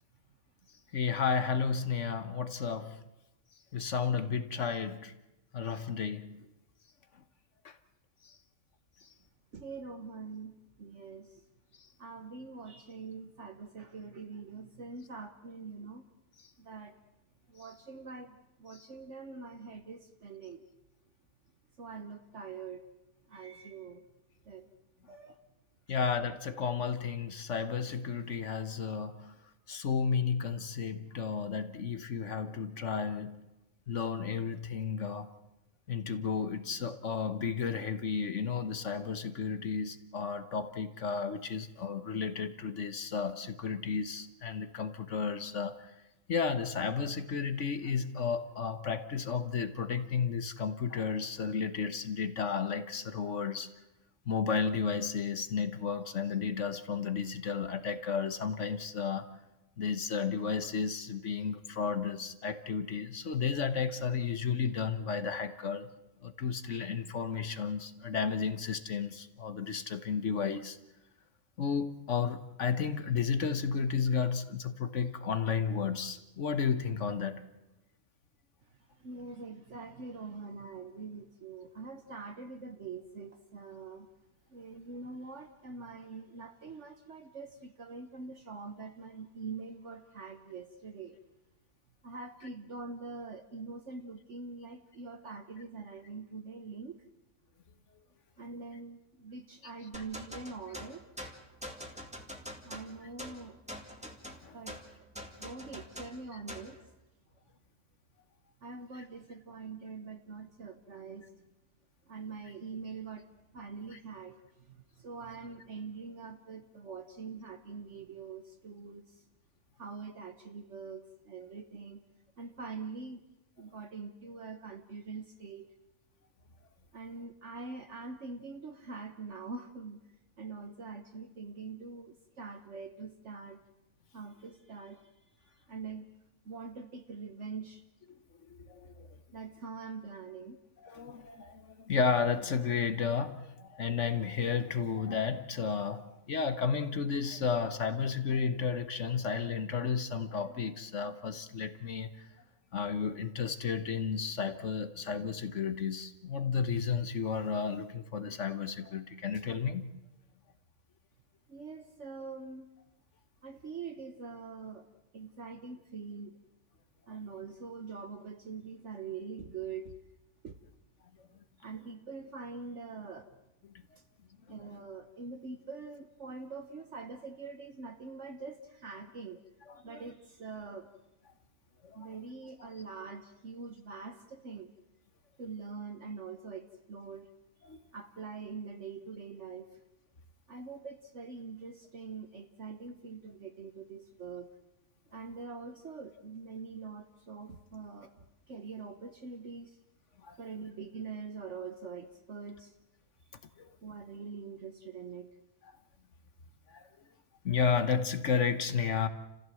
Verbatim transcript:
Hey, hi, hello, Sneha. What's up? You sound a bit tired. A rough day. Hey Rohan, yes, I've been watching cybersecurity videos since afternoon. You know that watching by watching them, my head is spinning. So I look tired, as you said. Yeah, that's a common thing. Cybersecurity has uh, so many concepts uh, that if you have to try learn everything uh, into go, it's a, a bigger heavy. You know, the cybersecurity is a topic uh, which is uh, related to this uh, securities and the computers. Uh, yeah, the cybersecurity is a, a practice of the protecting these computers uh, related data like servers, mobile devices, networks, and the data from the digital attackers. Sometimes uh, these uh, devices being fraud activities. So these attacks are usually done by the hacker uh, to steal informations, uh, damaging systems, or the disturbing device. Oh, or I think digital securities guards to protect online words. What do you think on that? Yes, exactly, Rohan. I agree with you. I have started with the basics. Uh, eh, you know what? Am I nothing much but just recovering from the shock that my email got hacked yesterday. I have clicked on the innocent looking like your package is arriving today link and then which I didn't even order. I know, but don't lecture me on this. I have got disappointed but not surprised and my email got finally hacked. So I am ending up with watching hacking videos, tools, how it actually works, everything, and finally got into a confusion state. And I am thinking to hack now, and also actually thinking to start where to start, how to start, and I want to take revenge. That's how I'm planning. Yeah, that's a great, uh, and I'm here to that. Uh, yeah, coming to this uh, cybersecurity introductions, I'll introduce some topics. Uh, first, let me. Are you interested in cyber cybersecurities? What the reasons you are uh, looking for the cybersecurity? Can you tell me? Yes, um, I feel it is a exciting field, and also job opportunities are really good, and people find uh, uh, in the people point of view, cybersecurity is nothing but just hacking, but it's uh, very a large, huge, vast thing to learn and also explore, apply in the day-to-day life. I hope it's very interesting, exciting field to get into this work. And there are also many lots of uh, career opportunities for any beginners or also experts who are really interested in it. Yeah, that's correct, Sneha.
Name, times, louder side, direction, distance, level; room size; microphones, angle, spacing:
voice 1, 0.9-3.0 3.7-5.1 5.5-6.5 7.6-7.8 8.2-8.4 9.0-9.1 11.8-11.9 25.9-29.3 29.7-33.4 33.9-35.3 35.9-45.9 46.3-53.7 54.3-59.3 59.8-65.9 66.2-70.8 71.6-77.4 104.3-104.6 138.5-139.1 140.8-152.3 152.7-159.8 179.7-179.8 181.8-182.1 187.6-187.8 200.2-200.4 203.6-203.7 206.7-206.9 207.4-209.1, left 6 dB, 60° left, 1.4 m, -33 dB
voice 2, 9.5-11.5 12.0-16.1 16.6-17.0 17.5-20.6 21.8-22.9 23.3-24.1 24.4-24.7 25.1-25.4 79.0-84.1 84.5-91.2 92.0-97.0 98.4-101.1 102.6-103.6 104.5-104.8 105.4-106.9 108.6-111.4 112.1-119.2 119.8-122.0 122.4-123.2 123.6-125.7 126.9-130.0 130.4-133.6 134.1-135.1 135.4-136.1 136.4-137.8 139.3-140.6 161.5-162.7 163.4-164.9 165.1-166.4 167.1-170.0 170.4-170.6 171.6-173.3 174.0-174.1 174.5-179.4 179.8-180.9 181.9-184.7 185.4-187.3 187.9-189.8 190.5-194.5 195.1-199.8 200.4-202.7 203.8-205.4, right 4 dB, 60° right, 1.5 m, -44 dB
sound 1, 99.9-106.8, left 1 dB, 5° right, 2.2 m, -45 dB
30.0 x 15.0 x 7.7 m
omnidirectional pair, 1.4 m